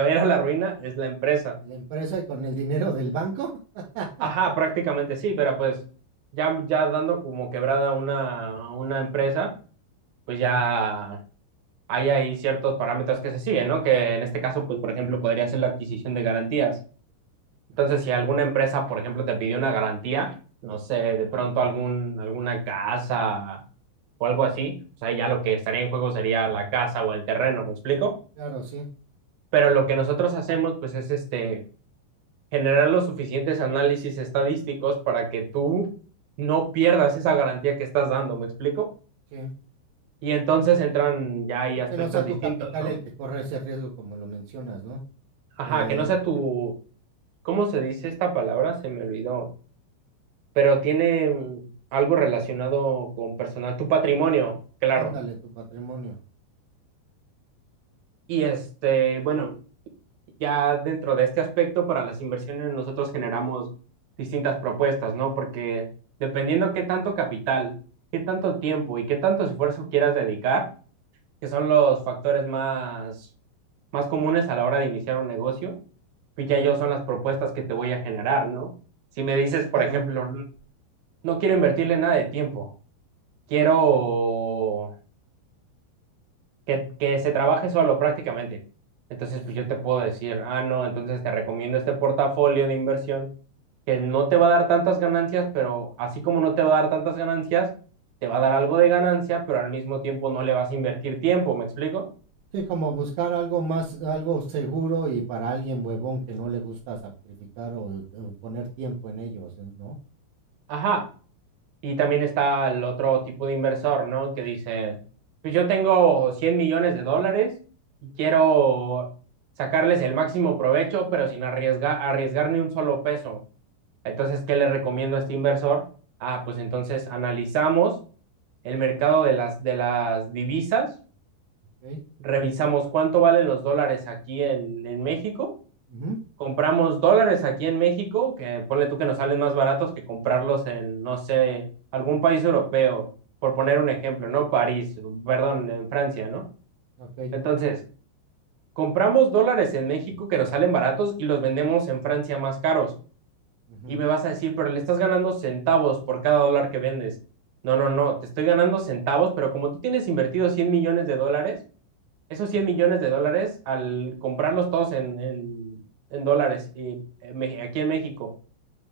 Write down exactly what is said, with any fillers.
Era la ruina, es la empresa. La empresa y con el dinero del banco. Ajá, prácticamente sí, pero pues ya, ya dando como quebrada una, una empresa, pues ya hay ahí ciertos parámetros que se siguen, ¿no? Que en este caso, pues por ejemplo, podría ser la adquisición de garantías. Entonces, si alguna empresa, por ejemplo, te pidió una garantía, no sé, de pronto algún, alguna casa o algo así, o sea, ya lo que estaría en juego sería la casa o el terreno, ¿me explico? Claro, sí. Pero lo que nosotros hacemos, pues, es este, generar los suficientes análisis estadísticos para que tú no pierdas esa garantía que estás dando, ¿me explico? Sí. Y entonces entran ya ahí aspectos distintos. Que no sea tu capital, ¿no? El que corre ese riesgo, como lo mencionas, ¿no? Ajá, eh... que no sea tu... ¿Cómo se dice esta palabra? Se me olvidó. Pero tiene algo relacionado con personal. Tu patrimonio, claro. Ándale, tu patrimonio. Y este, bueno, ya dentro de este aspecto, para las inversiones nosotros generamos distintas propuestas, ¿no? Porque dependiendo qué tanto capital, qué tanto tiempo y qué tanto esfuerzo quieras dedicar, que son los factores más, más comunes a la hora de iniciar un negocio, pues ya yo son las propuestas que te voy a generar, ¿no? Si me dices, por ejemplo, no quiero invertirle nada de tiempo, quiero que, que se trabaje solo prácticamente, entonces pues yo te puedo decir, ah, no, entonces te recomiendo este portafolio de inversión que no te va a dar tantas ganancias, pero así como no te va a dar tantas ganancias, te va a dar algo de ganancia, pero al mismo tiempo no le vas a invertir tiempo, ¿me explico? Sí, como buscar algo más, algo seguro y para alguien huevón que no le gusta sacrificar o, o poner tiempo en ellos, ¿no? Ajá. Y también está el otro tipo de inversor, ¿no? Que dice, pues yo tengo cien millones de dólares y quiero sacarles el máximo provecho, pero sin arriesgar, arriesgar ni un solo peso. Entonces, ¿qué le recomiendo a este inversor? Ah, pues entonces analizamos el mercado de las, de las divisas. Okay. Revisamos cuánto valen los dólares aquí en, en México, uh-huh. Compramos dólares aquí en México, que ponle tú que nos salen más baratos que comprarlos en, no sé, algún país europeo, por poner un ejemplo, ¿no? París, perdón, en Francia, ¿no? Okay. Entonces, compramos dólares en México que nos salen baratos y los vendemos en Francia más caros. Uh-huh. Y me vas a decir, pero le estás ganando centavos por cada dólar que vendes. No, no, no, te estoy ganando centavos, pero como tú tienes invertido cien millones de dólares, esos cien millones de dólares, al comprarlos todos en, en, en dólares y en, aquí en México,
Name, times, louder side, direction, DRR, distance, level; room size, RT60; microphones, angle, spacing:
voice 1, 0.0-1.6 4.2-5.8 6.3-9.5 10.3-11.2 11.9-16.8 17.8-20.3 20.6-23.6 24.2-28.2 29.5-31.6 32.5-35.9 36.4-38.9 40.2-42.5 42.8-42.9 45.6-46.7 47.5-49.5 50.6-54.5 54.8-55.1 58.3-59.5 60.4-63.7 64.2-65.9 66.2-67.7 68.1-70.7 71.4-73.1 73.9-75.8 76.4-78.7 79.2-80.4 81.2-82.7 83.5-84.9 86.7-88.6 89.1-93.3 93.9-97.7 98.2-102.1 110.7-111.1 111.8-115.0 115.4-117.6 118.0-119.1 119.6-123.4 124.0-125.8 126.2-128.0 128.6-130.9 132.2-135.5 136.4-141.7 141.9-143.1 143.4-146.4 147.3-147.8 148.8-152.9 153.9-157.1 157.6-161.6 162.3-165.8 166.1-168.3, right 7 dB, 65° right, 3 dB, 2.6 m, -24 dB
voice 2, 1.6-4.3 10.3-10.6 17.8-18.0 28.4-28.9 39.3-39.5 41.8-45.0 45.6-46.1 55.0-56.2 76.7-76.8 79.7-80.0 89.3-89.7 102.5-110.0 131.8-132.0 135.9-136.2 147.0-147.3 153.7-154.0, right 4 dB, 80° right, -4 dB, 3.5 m, -31 dB
8.6 x 3.2 x 3.4 m, 0.37 s
omnidirectional pair, 5.6 m